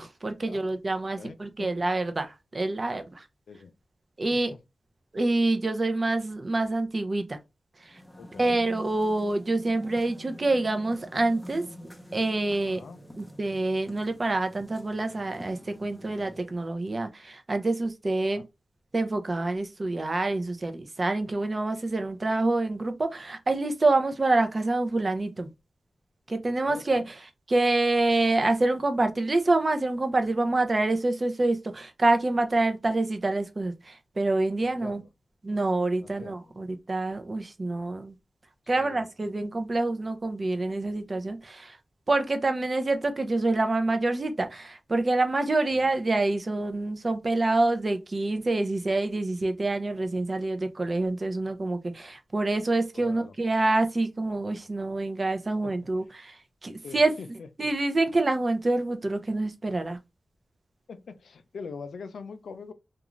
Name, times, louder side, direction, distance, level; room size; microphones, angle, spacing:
voice 1, 0.0-3.2 4.2-4.5 5.1-7.4 7.8-8.0 8.4-11.6 12.1-12.8 13.2-18.4 18.9-25.5 26.3-27.2 27.5-35.0 35.4-38.2 38.7-41.8 42.1-57.1 57.6-60.0, right 2 dB, 40° right, 0.6 m, -26 dB
voice 2, 1.0-1.7 3.5-3.7 4.3-4.6 8.2-8.6 12.6-13.0 18.2-18.4 26.4-27.1 34.6-35.1 36.0-36.8 38.8-39.1 45.7-45.9 52.9-53.3 55.6-55.7 56.8-57.5 60.9-62.7, left 5 dB, 85° left, 0.4 m, -44 dB
sound 1, 7.8-16.7, equal, 10° left, 0.6 m, -47 dB
2.5 x 2.3 x 3.0 m
cardioid pair, 65°, 0 cm